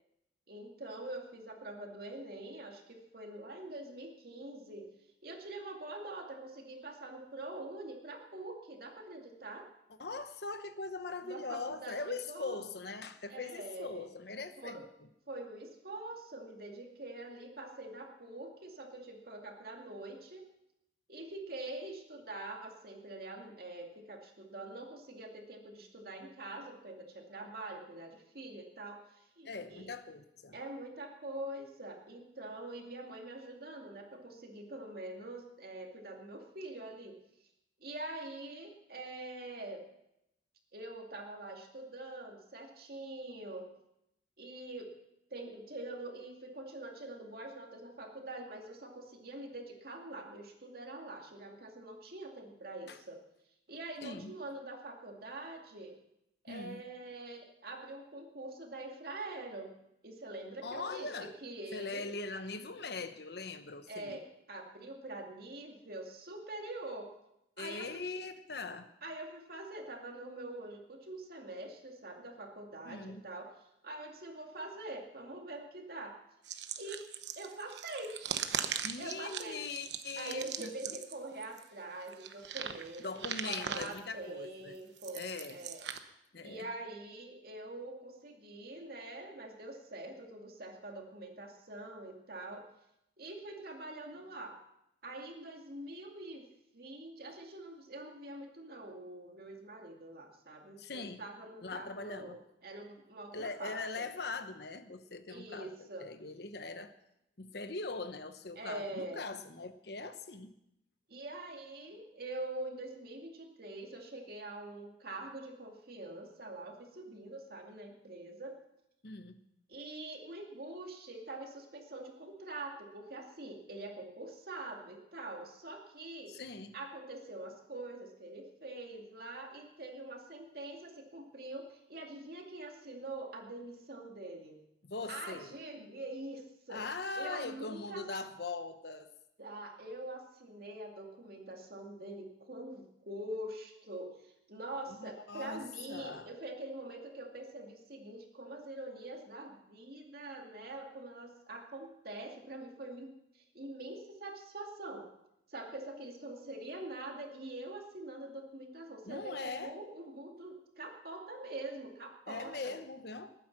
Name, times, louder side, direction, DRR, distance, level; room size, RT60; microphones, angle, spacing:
voice 1, 0.5-4.9 5.2-9.6 11.2-12.6 13.3-14.1 14.6-14.8 15.3-20.4 21.1-29.9 30.5-37.2 37.8-39.8 40.7-43.7 44.4-44.9 45.3-53.2 53.7-56.0 56.4-59.7 60.0-62.1 63.9-64.2 64.5-67.1 67.6-68.0 69.0-73.5 73.8-76.2 76.8-77.0 77.4-78.1 79.0-79.6 80.2-85.8 86.4-92.7 93.2-94.6 95.0-96.4 96.7-102.4 102.6-104.0 105.3-106.0 108.6-109.2 111.1-118.5 119.7-126.3 126.7-134.6 135.1-136.8 137.1-138.0 139.4-153.1 153.5-155.0 155.5-162.7, right 2 dB, 55° right, 2 dB, 2.3 m, -44 dB
voice 2, 10.0-14.8 29.4-30.6 52.9-53.0 54.0-54.3 56.5-56.8 60.6-61.3 61.7-64.2 67.6-68.9 72.8-73.2 78.8-80.9 81.3-81.5 83.0-84.7 85.1-85.6 86.3-86.7 100.8-101.2 101.6-102.4 103.3-106.9 107.4-110.6 119.0-119.4 126.3-126.8 134.8-135.5 136.7-139.1 145.0-146.3 159.0-159.7 162.3-163.3, left 3 dB, 60° left, 10 dB, 1.0 m, -41 dB
Bats at Hampstead Ponds, 76.4-81.7 82.1-84.0 84.7-86.0, right 8 dB, 70° right, 1.0 m, -40 dB
20.0 x 9.4 x 6.0 m, 0.83 s
head